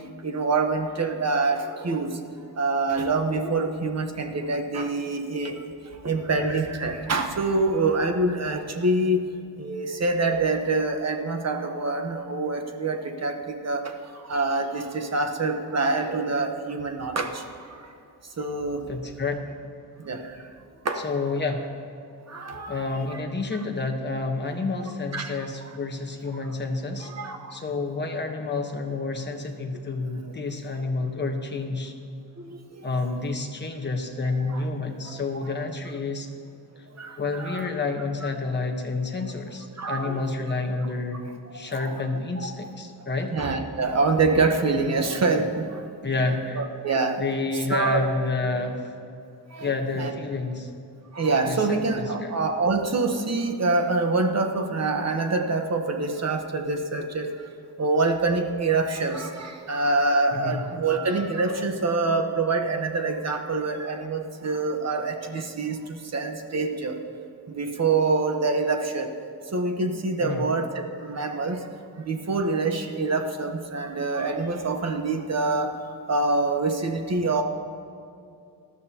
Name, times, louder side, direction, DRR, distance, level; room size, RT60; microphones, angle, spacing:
voice 1, 0.2-2.1 2.6-5.5 6.0-9.2 9.6-13.3 13.6-13.8 14.3-17.4 18.4-18.8 20.0-20.2 20.8-21.0 22.3-23.2 25.1-25.3 27.2-27.4 34.5-34.6 37.0-37.6 39.8-40.2 42.4-42.5 43.3-45.6 46.5-47.2 47.7-48.1 49.5-49.7 50.0-50.1 51.2-57.3 57.8-65.8 66.1-66.9 67.6-69.1 69.5-70.7 71.0-71.6 72.1-75.7 76.1-77.4, right 3 dB, 40° right, 5 dB, 1.1 m, -25 dB
voice 2, 18.9-19.5 21.0-21.7 22.7-27.1 27.5-31.9 32.8-36.3 37.2-41.2 41.5-43.3 46.0-46.7 47.2-48.9 49.6-50.7 51.4-52.3 60.3-60.6 70.2-70.4, left 3 dB, 25° left, 2 dB, 1.1 m, -29 dB
19.5 x 13.0 x 2.9 m, 2.5 s
wide cardioid pair, 175°, 42 cm